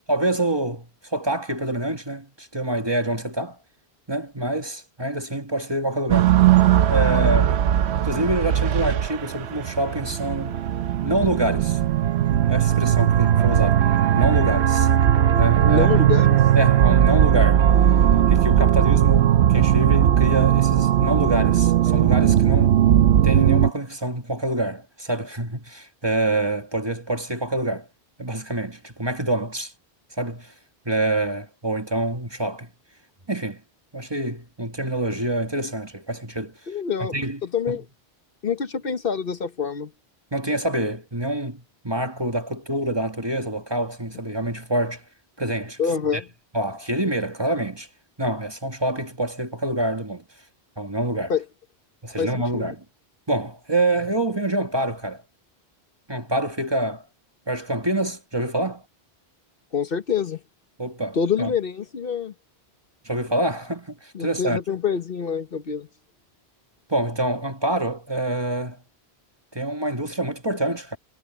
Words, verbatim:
Talvez o sotaque predominante, né? Te dê uma ideia de onde você tá, né? Mas ainda assim pode ser qualquer lugar. É, inclusive, eu já tinha lido um artigo sobre como shoppings são não lugares. Essa expressão que foi usada. Não lugares. Né? Não lugares. É, é um não lugar. E que o capitalismo que a gente vive cria esses não lugares. São lugares que não têm nenhuma conexão com qualquer lugar, sabe? É, pode, pode ser qualquer lugar, basicamente. Tipo McDonald's, sabe? É, ou então um shopping. Enfim, eu achei uma terminologia interessante, faz sentido. Que Não legal. tem, Eu também nunca tinha pensado dessa forma. não tem, sabe, nenhum marco da cultura, da natureza local, assim, sabe, realmente forte, presente. Aham. É, ó, aqui é Limeira, claramente. Não, é só um shopping que pode ser qualquer lugar do mundo. Então, não lugar. Faz, Ou seja, faz não é um sentido. lugar. Bom, é, eu venho de Amparo, cara. Amparo fica perto de Campinas, já ouviu falar? Com certeza. Opa, Todo já, limeirense já, já ouviu falar? já tem, já Interessante. tem um pezinho lá em Campinas. Bom, então, Amparo é, tem uma indústria muito importante, cara.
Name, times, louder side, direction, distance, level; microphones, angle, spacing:
voice 1, 0.1-3.6 4.1-6.3 6.9-7.5 8.0-10.6 11.0-11.8 12.3-13.8 14.1-14.9 15.3-15.9 16.6-22.8 23.2-27.9 28.2-29.7 30.2-30.5 30.8-32.7 33.3-33.6 33.9-36.7 37.0-37.4 37.7-37.8 40.3-45.0 45.4-45.8 46.1-46.2 46.5-47.9 48.2-50.2 50.8-51.3 52.0-52.8 53.3-55.2 56.1-57.0 57.5-58.8 60.8-61.5 63.0-64.6 66.9-68.8 69.5-71.0, right 1 dB, 25° right, 1.4 m, -26 dB
sound 1, 6.1-23.7, right 10 dB, 90° right, 0.9 m, -18 dB
voice 2, 15.6-16.4 36.7-37.1 37.4-37.8 38.4-39.9 45.8-46.3 51.3-51.4 52.2-52.7 59.7-60.4 61.1-62.3 64.1-65.9, left 6 dB, 60° left, 1.2 m, -26 dB
omnidirectional pair, 1.1 m